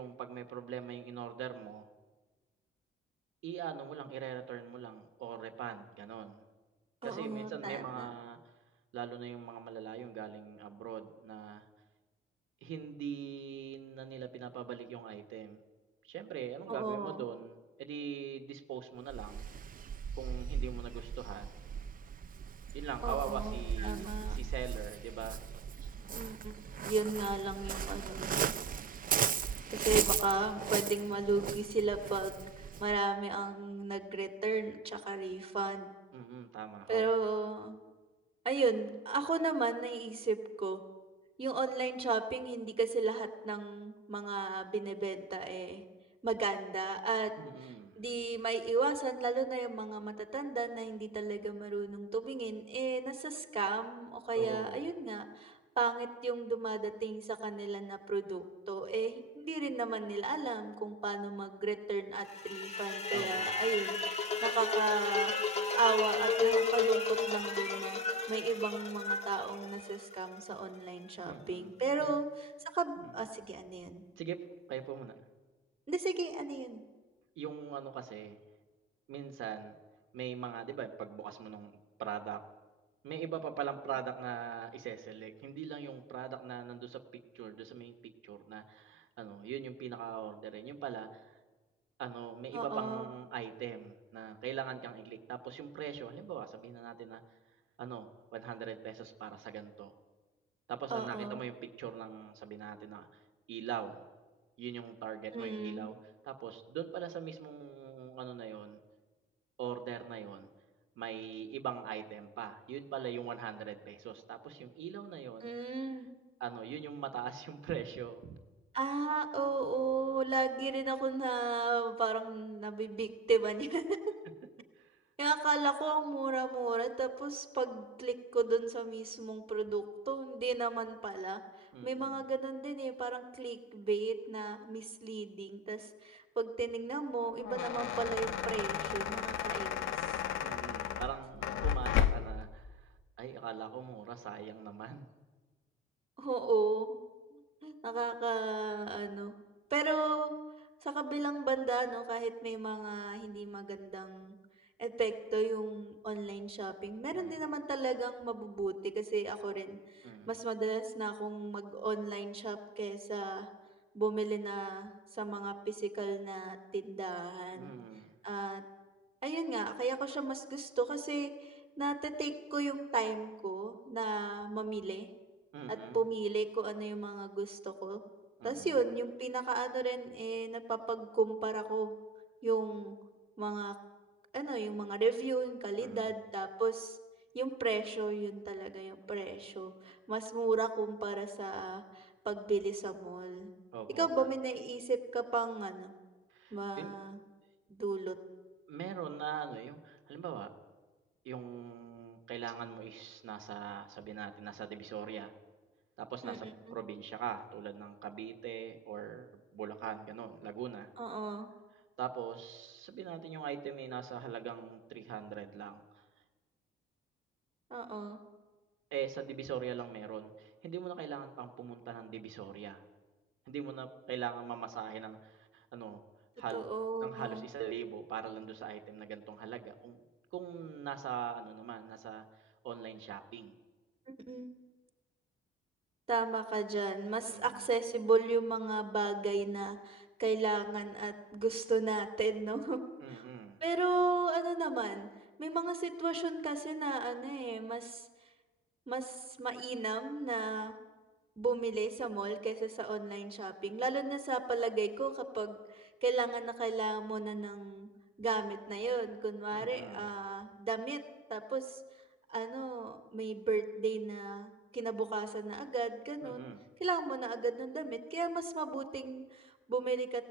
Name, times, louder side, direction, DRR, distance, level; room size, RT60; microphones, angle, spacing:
voice 1, 0.0-1.9 3.4-6.4 7.0-8.4 8.9-11.7 12.6-15.6 16.0-19.5 20.1-21.6 22.7-25.4 28.0-28.6 36.1-37.1 47.4-48.0 54.3-54.9 63.1-63.6 71.2-71.7 72.0-72.1 73.0-73.1 74.2-74.4 74.7-75.2 77.4-78.4 79.1-79.8 80.1-82.4 83.0-88.0 88.2-91.4 92.0-97.2 97.8-99.9 100.7-104.1 104.6-106.0 106.2-108.8 109.6-110.5 111.0-115.5 116.4-118.4 124.8-125.0 131.7-132.2 140.4-145.1 157.1-157.4 160.0-160.3 167.5-168.1 175.5-176.0 178.4-178.8 185.8-186.1 193.7-194.3 196.3-197.0 198.7-200.5 201.2-205.3 206.0-210.9 212.0-216.0 218.9-222.8 223.5-226.0 226.4-226.6 227.0-230.0 230.3-233.5 237.3-237.6 243.0-243.6 259.5-260.1 266.2-266.6, right 9 dB, 85° right, 6 dB, 1.4 m, -42 dB
voice 2, 7.0-8.1 16.7-17.2 23.0-24.4 26.1-26.5 26.8-28.5 29.7-35.9 36.9-37.8 38.4-40.8 41.4-45.8 46.2-47.3 47.6-65.3 65.8-74.0 75.9-76.8 92.5-93.1 100.9-101.4 105.3-105.9 115.4-116.1 118.7-124.0 125.2-140.1 146.2-147.0 147.6-149.4 149.7-150.3 150.8-154.3 154.8-163.5 163.9-167.7 168.2-168.6 169.2-175.1 175.7-178.0 178.4-181.9 182.4-183.0 183.4-183.7 184.3-187.0 187.3-193.5 194.0-195.9 196.5-197.2 197.7-198.1 206.2-206.8 211.0-211.5 217.7-218.2 226.5-227.5 234.1-234.5 236.1-243.3 243.6-245.1 245.4-248.0 248.9-250.8 251.4-257.9 258.2-261.0 261.3-261.8 262.3-266.5 266.8-270.2, right 4 dB, 30° right, 6 dB, 2.8 m, -35 dB
Waves surf, 19.1-33.0, right 8 dB, 45° right, 0.7 m, -37 dB
sound 1, 62.3-70.4, left 4 dB, 35° left, 2.1 m, -33 dB
sound 2, 137.2-142.4, left 9 dB, 85° left, 1.2 m, -33 dB
18.0 x 17.5 x 8.9 m, 1.3 s
cardioid pair, 90°, 20 cm